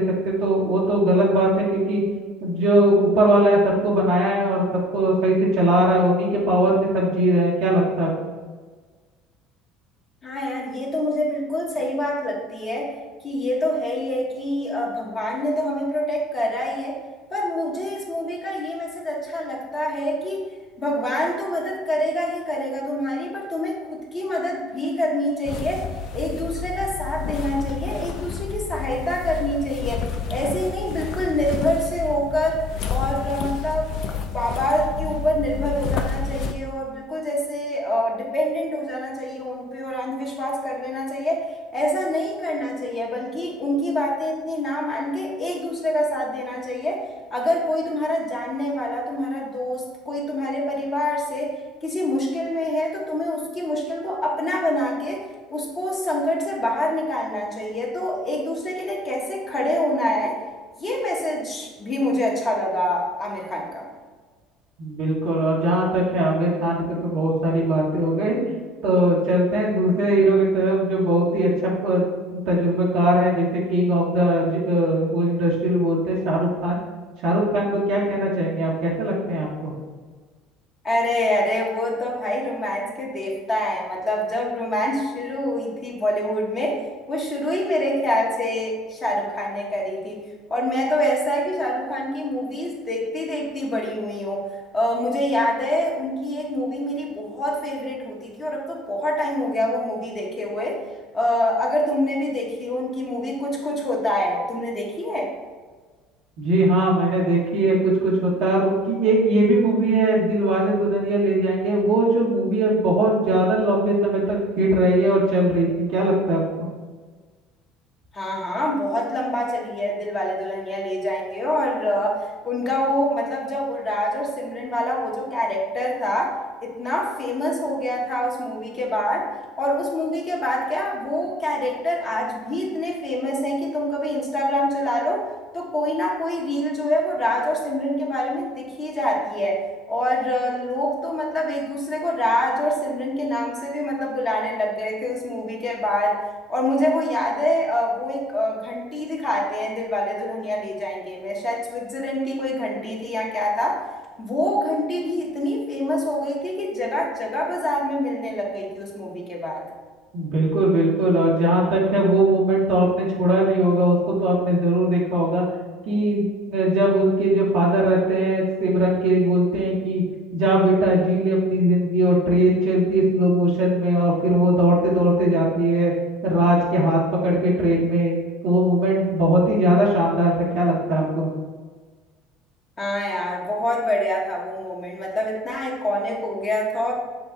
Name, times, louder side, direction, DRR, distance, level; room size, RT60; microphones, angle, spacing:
voice 1, 0.0-2.0 2.4-4.6 4.9-8.1 64.8-68.4 68.8-71.5 71.8-76.8 77.2-79.7 106.4-116.7 160.1-165.4 165.9-170.0 170.3-175.9 176.2-178.2 178.4-181.3, right 1 dB, 65° right, -4 dB, 1.3 m, -20 dB
voice 2, 10.2-12.9 13.2-17.0 17.3-20.4 20.8-25.9 26.1-41.4 41.7-51.5 51.8-60.4 60.8-63.9 80.8-86.8 87.1-90.2 90.5-100.8 101.1-105.3 118.1-129.3 129.6-135.2 135.5-146.2 146.5-153.8 154.2-159.6 182.8-186.9, left 1 dB, 30° left, -2 dB, 1.3 m, -25 dB
sound 1, 25.5-36.5, left 6 dB, 55° left, 0.4 m, -30 dB
5.9 x 2.3 x 3.9 m, 1.4 s
hypercardioid pair, 65°, 0 cm